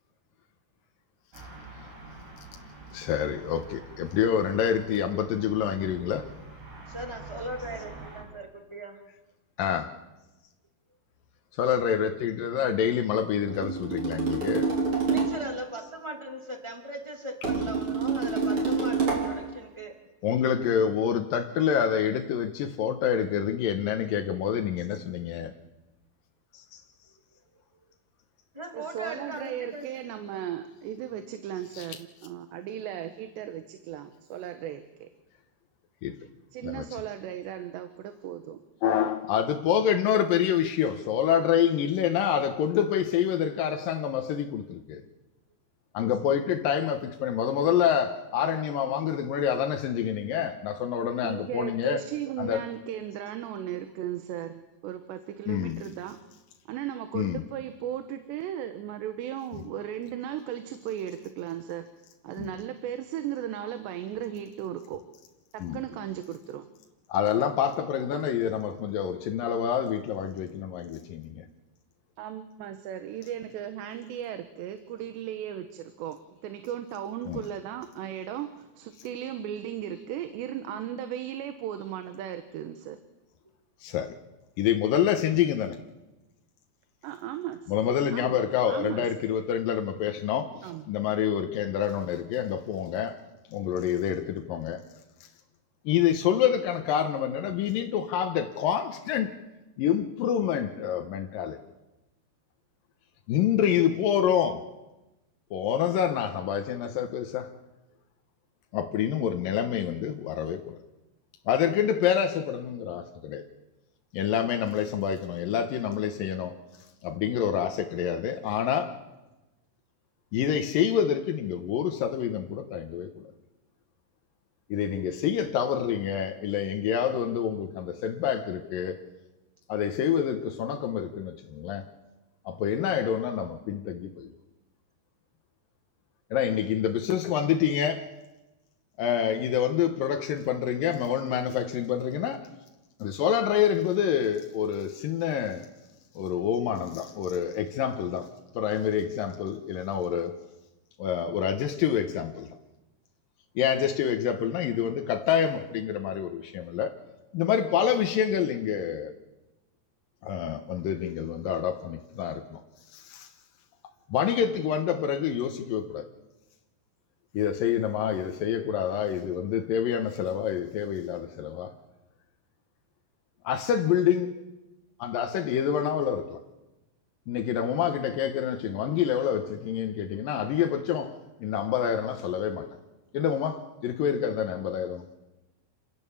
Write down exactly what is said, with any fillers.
சரி, ஓகே. எப்படியோ ரெண்டாயிரத்தி ஐம்பத்தஞ்சுக்குள்ள வாங்கிடுவீங்களா? ஆ சோலார் டிரைவர் வச்சுக்கிட்டு தான் டெய்லி மழை பெய்யுதுன்னு சொல்கிறீங்களா எங்களுக்கு? உங்களுக்கு ஒரு தட்டில் அதை எடுத்து வச்சு ஃபோட்டோ எடுக்கிறதுக்கு என்னன்னு கேட்கும் போது நீங்கள் என்ன சொன்னீங்க? சோலார் டிரைவருக்கே நம்ம இது வச்சுக்கலாம் சார், அடியில் ஹீட்டர் வச்சுக்கலாம். சோலார் டிரைவருக்கே சின்ன சோலார் டிரைவராக இருந்தால் கூட போதும். அது போக இன்னொரு பெரிய விஷயம், சோலார் டிரைவிங் இல்லைன்னா அதை கொண்டு போய் செய்வதற்கு அரசாங்கம் வசதி கொடுத்துருக்கு. அங்கே போயிட்டு டைமை ஃபிக்ஸ் பண்ணி முத முதல்ல ஆரண்யமா வாங்குறதுக்கு முன்னாடி அதானே செஞ்சீங்க நீங்க? நான் சொன்ன உடனே அங்கே போனீங்க. அந்த கேந்திரான்னு ஒன்று இருக்குங்க சார், ஒரு பத்து கிலோமீட்டர் தான். ஆனால் நம்ம கொண்டு போய் போட்டுட்டு மறுபடியும் ஒரு ரெண்டு நாள் கழிச்சு போய் எடுத்துக்கலாம் சார். அது நல்ல பெருசுங்கிறதுனால பயங்கர ஹீட்டும் இருக்கும், டக்குன்னு காஞ்சி கொடுத்துரும். அதெல்லாம் பார்த்த பிறகு தானே இது நம்ம கொஞ்சம் ஒரு சின்ன அளவாவது வீட்டில் வாங்கி வைக்கணும்னு வாங்கி வச்சுக்கிங்க. ஆமாம் சார், இது எனக்கு ஹேண்டியாக இருக்குது, குடியிலேயே வச்சுருக்கோம். இத்தனைக்கும் டவுனுக்குள்ளே தான் இடம், சுற்றிலையும் பில்டிங் இருக்குது. இரு அந்த வெயிலே போதுமானதாக இருக்குதுங்க சார். சரி, இதை முதல்ல செஞ்சீங்க தானே? முத முதல்ல ஞாபகம் இருக்கா? ரெண்டாயிரத்தி இருபத்தி ரெண்டுல நம்ம பேசினோம், இந்த மாதிரி ஒரு கேந்திரான்னு ஒன்று இருக்குது, அங்கே போங்க, உங்களுடைய இதை எடுத்துகிட்டு போங்க. இதை சொல்வதற்கான காரணம் என்னன்னா, we need to have that constant improvement mentality. இன்று இது போகிறோம் போகிறோம் சார், நான் சம்பாதிச்சேன் என்ன சார் பெருசா அப்படின்னு ஒரு நிலைமை வந்து வரவே கூடாது. அதற்கென்று பேராசைப்படணுங்கிற ஆசை கிடையாது. எல்லாமே நம்மளே சம்பாதிக்கணும், எல்லாத்தையும் நம்மளே செய்யணும் அப்படிங்கிற ஒரு ஆசை கிடையாது. ஆனால் இதை செய்வதற்கு நீங்கள் ஒரு சதவீதம் கூட தயங்கவே கூடாது. இதை நீங்கள் செய்ய தவறுறீங்க, இல்லை எங்கேயாவது வந்து உங்களுக்கு அந்த செட்பேக் இருக்குது, அதை செய்வதற்கு சுணக்கம் இருக்குதுன்னு வச்சுக்கோங்களேன், அப்போ என்ன ஆகிடும்னா நம்ம பின்தங்கி போயிடும். ஏன்னா இன்றைக்கி இந்த பிஸ்னஸ்க்கு வந்துட்டீங்க, இதை வந்து ப்ரொடக்ஷன் பண்ணுறீங்க, ஓன் மேனுஃபேக்சரிங் பண்ணுறீங்கன்னா, அந்த சோலார் டிரைவர் என்பது ஒரு சின்ன ஒரு ஓமானம் தான், ஒரு எக்ஸாம்பிள் தான், ப்ரைமரி எக்ஸாம்பிள், இல்லைன்னா ஒரு ஒரு அட்ஜஸ்டிவ் எக்ஸாம்பிள் தான். ஏன் அட்ஜஸ்டிவ் எக்ஸாம்பிள்னால் இது வந்து கட்டாயம் அப்படிங்கிற மாதிரி ஒரு விஷயம் இல்லை. இந்த மாதிரி பல விஷயங்கள் நீங்கள் வந்து நீங்கள் வந்து அடாப்ட் பண்ணிட்டு தான் இருக்கணும். வணிகத்துக்கு வந்த பிறகு யோசிக்கவே கூடாது, இதை செய்யணுமா, இதை செய்யக்கூடாதா, இது வந்து தேவையான செலவா, இது தேவையில்லாத செலவா. அசட் பில்டிங், அந்த அசட் எது வேணாலும் இருக்கலாம். இன்னைக்கு நான் உமா கிட்ட கேட்குறேன்னு வச்சுக்கோங்க, வங்கியில் எவ்வளோ வச்சுருக்கீங்கன்னு கேட்டிங்கன்னா அதிகபட்சம் இந்த ஐம்பதாயிரம்லாம் சொல்லவே மாட்டேன். என்ன உமா இருக்கவே இருக்காது தானே ஐம்பதாயிரம்?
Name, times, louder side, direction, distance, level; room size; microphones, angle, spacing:
sound 1, 1.3-8.2, right 2 dB, 70° right, 9.3 m, -46 dB
voice 1, 2.9-6.2 9.6-9.9 11.6-14.7 20.2-25.5 31.7-31.9 36.0-36.2 36.6-36.9 38.8-45.0 45.9-52.1 52.4-52.6 55.5-55.9 57.1-57.4 62.4-62.5 65.6-65.8 67.1-71.5 77.3-77.4 83.8-84.2 84.6-85.8 87.7-93.2 93.5-94.8 95.9-99.4 99.8-101.6 103.3-104.7 105.5-107.6 108.7-110.8 111.5-113.5 114.1-116.6 117.0-119.0 120.3-123.1 124.7-129.0 129.7-131.9 132.5-134.3 136.3-138.1 139.0-142.5 143.0-145.7 146.2-150.4 151.0-152.5 153.6-157.0 157.3-159.1 160.2-162.6 162.9-163.3 164.1-166.1 167.3-171.7 173.4-174.5 175.0-176.4 177.3-182.8 183.1-185.0, left 9 dB, 70° left, 2.4 m, -27 dB
voice 2, 6.9-9.0 15.1-19.9 28.5-29.9, right 1 dB, 10° right, 1.9 m, -38 dB
sound 2, 13.5-15.6 17.4-19.5, right 4 dB, 30° right, 4.4 m, -27 dB
voice 3, 28.7-35.1 36.5-38.6 51.2-56.2 56.7-61.9 62.2-65.0 65.5-66.6 72.2-76.2 76.4-83.0 87.0-87.7 88.1-88.4 88.7-89.1 90.6-90.8, right 10 dB, 90° right, 3.3 m, -36 dB
28.5 x 18.0 x 7.2 m
omnidirectional pair, 4.8 m